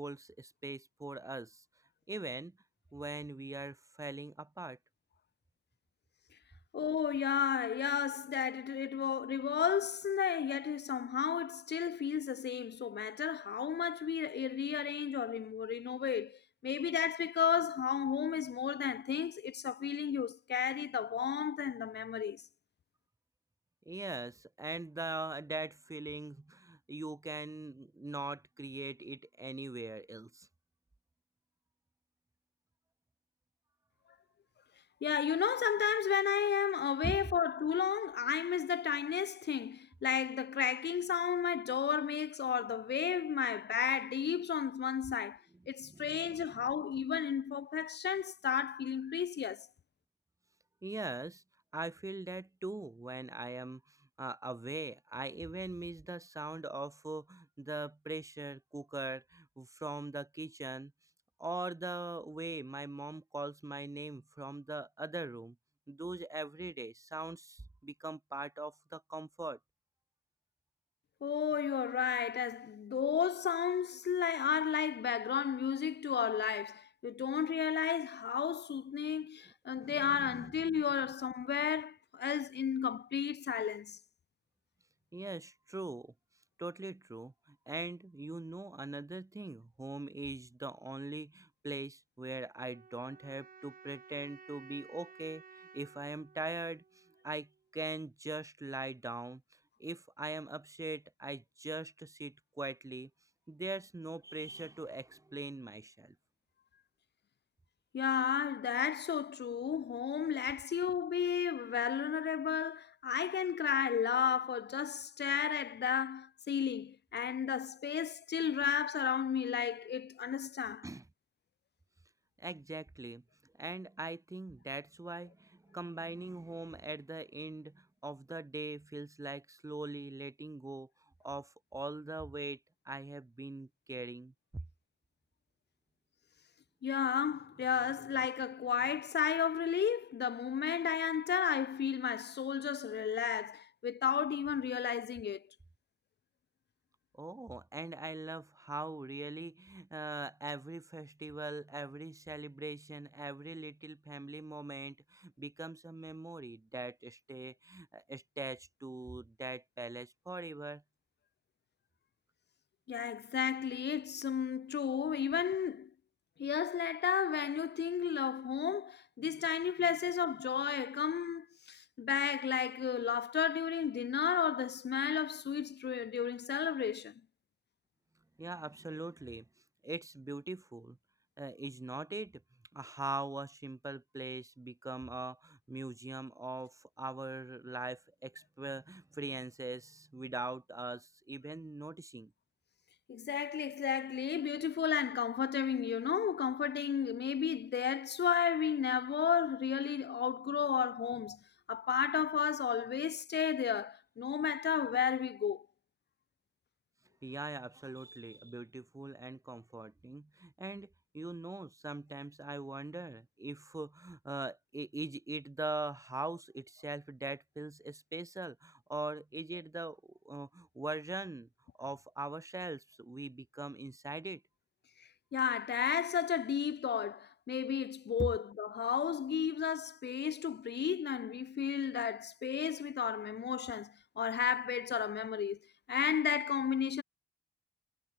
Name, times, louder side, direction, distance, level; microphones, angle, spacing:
voice 1, 0.0-1.6 2.1-2.5 2.9-4.8 23.8-30.5 37.0-37.2 45.8-46.7 50.8-51.4 51.7-60.9 61.4-65.5 65.9-69.6 79.8-80.8 85.1-86.1 86.6-99.4 99.8-103.1 103.5-106.1 120.8-121.0 122.4-123.2 123.6-130.9 131.2-132.6 132.8-134.6 147.1-160.8 178.4-179.4 179.8-181.0 181.4-182.3 182.7-192.3 207.2-210.9 211.1-220.0 220.2-221.5 221.8-224.4, right 2 dB, 20° right, 1.6 m, -42 dB
voice 2, 6.7-22.4 35.0-49.7 71.2-84.0 107.9-120.9 136.8-145.4 162.9-165.9 166.4-177.1 193.1-201.4 201.7-205.7 225.3-235.6 235.9-237.0, left 8 dB, 90° left, 1.2 m, -33 dB
sound 1, 92.6-97.6, right 6 dB, 60° right, 6.6 m, -56 dB
wide cardioid pair, 170°, 17 cm